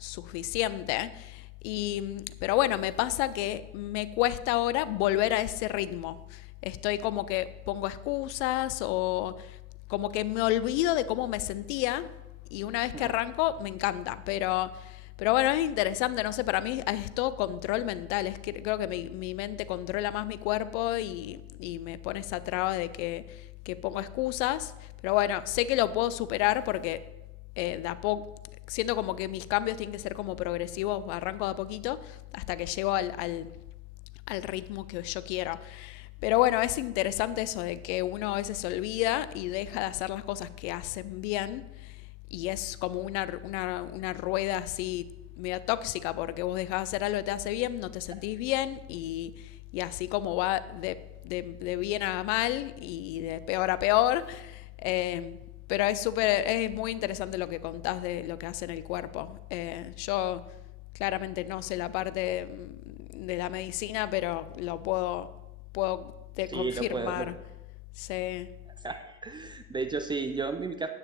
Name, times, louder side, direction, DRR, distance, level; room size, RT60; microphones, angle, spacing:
voice 1, 0.0-9.6 9.9-12.1 12.5-23.2 23.7-24.7 25.0-27.0 27.6-28.2 28.7-33.5 34.3-41.9 42.3-45.1 45.4-49.3 49.7-51.0 51.2-55.4 55.7-60.4 61.0-65.3 65.7-67.4 68.0-68.5, left 14 dB, 55° left, 17 dB, 0.6 m, -30 dB
voice 2, 66.5-67.3 68.8-70.9, right 4 dB, 10° right, 7 dB, 0.4 m, -33 dB
9.7 x 8.6 x 4.4 m, 0.99 s
hypercardioid pair, 90°, 44 cm